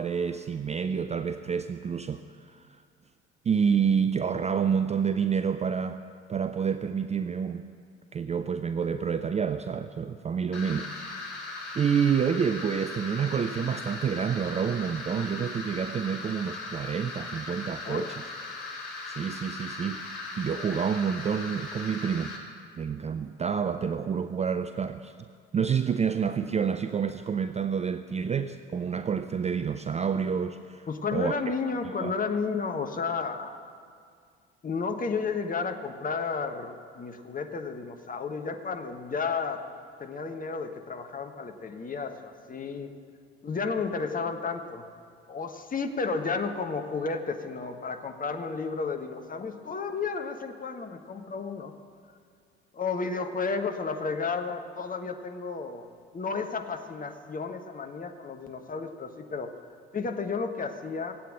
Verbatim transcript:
dólares y medio, tal vez tres incluso. Y yo ahorraba un montón de dinero para, para poder permitirme uno. Que yo pues vengo de proletariado, ¿sabes? Soy de familia humilde. Y oye, pues tenía una colección bastante grande, ahorraba un montón. Yo creo que llegué a tener como unos cuarenta, cincuenta coches. Sí, sí, sí, sí. Y yo jugaba un montón con mi primo. Me encantaba, te lo juro, jugar a los carros. No sé si tú tienes una afición, así como me estás comentando, del T-Rex, como una colección de dinosaurios. Pues cuando o... era niño, cuando era niño, o sea, no que yo ya llegara a comprar mis juguetes de dinosaurios, ya cuando ya tenía dinero de que trabajaba en paleterías o así, pues ya no me interesaban tanto. O sí, pero ya no como juguetes, sino para comprarme un libro de dinosaurios. Todavía de vez en cuando me compro uno. O videojuegos o la fregada. Todavía tengo, no esa fascinación, esa manía con los dinosaurios, pero sí, pero fíjate, yo lo que hacía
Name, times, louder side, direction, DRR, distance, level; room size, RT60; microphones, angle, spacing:
voice 1, 0.0-2.6 3.5-6.0 6.3-7.6 8.1-10.9 11.7-18.2 19.1-22.3 22.8-25.1 25.5-31.3 32.0-32.1, right 7 dB, 20° right, 10 dB, 0.5 m, -28 dB
sound 1, 10.5-22.4, left 3 dB, 60° left, 2.6 m, -39 dB
voice 2, 30.9-33.7 34.6-39.6 40.0-43.0 43.4-44.8 45.3-51.7 52.7-55.9 56.1-59.5 59.9-61.1, left 4 dB, 25° left, 5 dB, 1.3 m, -32 dB
18.0 x 8.4 x 8.8 m, 2.2 s
figure-of-eight pair, 50°, 32 cm